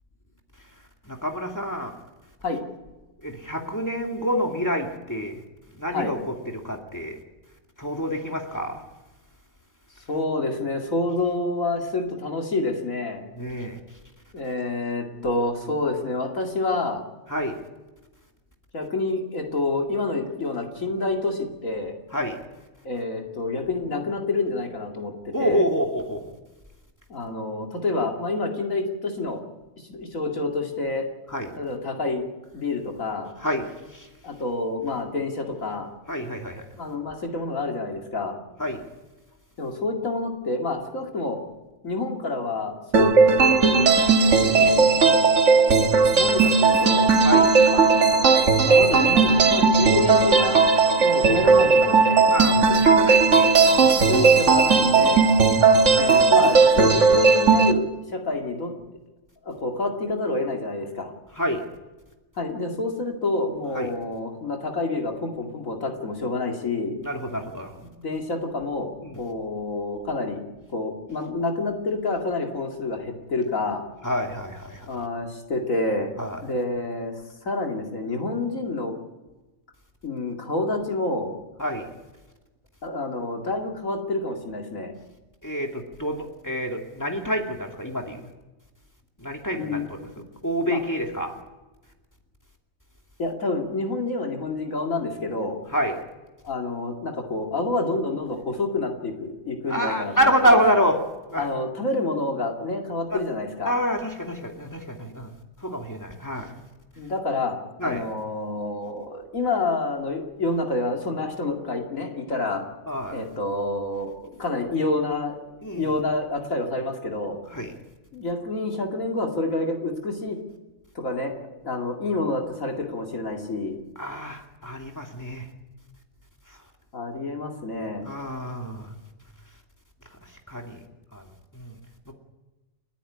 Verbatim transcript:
中村さん、はい。ひゃくねんごの未来って何が起はい。こってるかって想像できますか？そうですね。想像はすると楽しいですね。ねえーっと、そうですね。私はえ。はい。逆に、えっと、今のような近代都市って、はい。えーっと、逆になくなってるんじゃないかなと思ってて、ほうほうほうほうほあの、例えば、まあ、今、近代都市の象徴として、う。はい。例えば高いビルとか、はい。あと、まあ、電車とか、はいはいはいはい。あの、まあ、そういったものがあるじゃないですか。はい。でもそういったものって、まあ、少なくとも日本からはそう遠いわけではないと思うんですよ。なぜかというと、はい。まあ、まあ、まず日本の、まあ、人口減少がもう止められないわけなので、まあ、それ仕方ないですね。それも仕方がないので、えーまあ、先にある社会にどんあこう変わっていかざるを得ないじゃないですか。はい。はい、でそうすると、はい。もうそんな高いビルがポンポンポンポン建っててもしょうがないし、なるほど、なるほど、なるほど。電車とかもうん。こうかなりこう、ま、なくなってるか、かなり本数が減ってるかはいはいはいはい。あーしてて、はい。で、さらにですね、日本人の、うん、顔立ちもはい。ああのだいぶ変わってるかもしれないですね。えーと、どの、えーと、何タイプなんですか今で言う。何タイプになっております？欧米系まですか？いや、多分日本人は日本人顔なんですけど、はい。あのなんかこう顎がどんどんどんどん細くなっていくいくんじゃないかああ、なるほど、なと思って。なるほど、なるほど。あの食べるものがね変わってるじゃないですか。ああ、確かに確かに、確かに、うん、そうかもしれない。はだからい。あはい。のー今の世の中ではそんな人がいねいたら、えっはとかなり異様ない。異様うん。な扱いをされますけど、はい。逆にひゃくねんごはそれぐらいが美しいとかね、あのいいものだってされてるかもしれないし、ああ、ありますね。ありえますね。ああ、確かに。あの、うん。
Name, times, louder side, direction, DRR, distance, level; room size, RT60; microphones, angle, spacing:
voice 1, 1.0-2.0 3.2-5.4 5.7-7.2 7.8-8.8 13.4-13.8 17.3-17.6 22.1-22.4 25.3-26.4 31.3-31.5 33.4-34.1 36.1-36.7 38.6-38.8 44.4-45.2 47.2-47.5 52.3-54.0 55.0-55.1 61.4-61.6 63.7-63.9 66.9-67.9 69.0-69.2 74.0-74.9 76.2-76.4 81.6-82.0 85.4-88.3 89.2-90.1 90.4-91.4 95.7-96.0 99.7-101.0 101.3-101.5 103.1-103.2 103.6-105.3 105.6-106.5 107.8-108.0 112.9-113.2 115.6-116.0 117.5-117.7 124.0-125.5 126.5-126.6 128.0-129.0 130.2-130.8 131.1-131.2 131.5-131.8 132.1-132.2, equal, 15° left, 2 dB, 2.4 m, -27 dB
voice 2, 10.1-13.2 14.3-17.0 18.7-22.0 22.8-25.6 27.1-29.4 29.9-31.1 31.6-32.2 32.5-33.3 34.2-35.9 36.7-38.4 39.6-41.4 41.8-44.8 45.8-45.9 46.1-47.1 47.8-50.7 51.0-52.3 54.1-55.2 55.9-58.7 59.4-61.1 62.4-66.9 67.9-68.9 69.2-70.4 70.7-73.8 74.9-76.1 76.4-78.9 80.0-81.3 82.8-84.9 89.5-89.8 90.7-90.8 93.2-95.6 96.4-100.6 101.4-103.7 107.0-107.6 107.8-112.6 113.1-115.4 115.8-117.4 118.1-120.4 120.9-121.4 121.6-123.8 126.9-128.1, left 2 dB, 75° left, 2 dB, 2.7 m, -28 dB
Krucifix Productions left unattended, 42.9-57.7, right 4 dB, 60° right, 1.7 m, -17 dB
29.5 x 10.0 x 9.7 m, 1.1 s
omnidirectional pair, 1.4 m